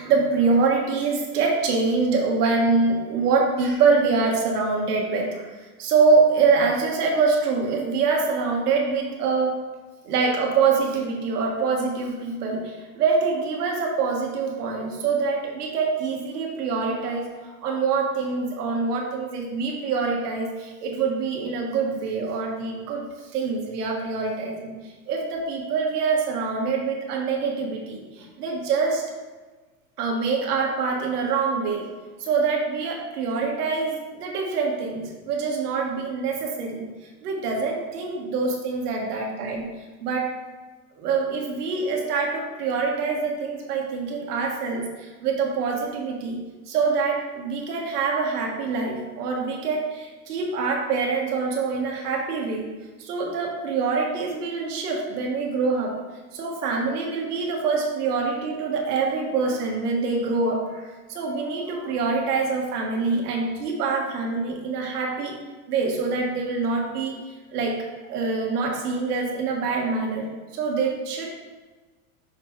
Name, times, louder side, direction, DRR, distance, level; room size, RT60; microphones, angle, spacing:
voice 1, 0.0-5.5 5.8-9.6 10.0-23.1 23.3-29.0 30.0-31.9 32.2-39.6 40.0-40.3 41.0-52.6 53.0-56.0 56.3-65.4 65.7-67.1 67.5-67.8 68.1-71.3, right 4 dB, 80° right, 0 dB, 1.7 m, -25 dB
6.4 x 3.8 x 4.7 m, 1.3 s
supercardioid pair, 170°, 46 cm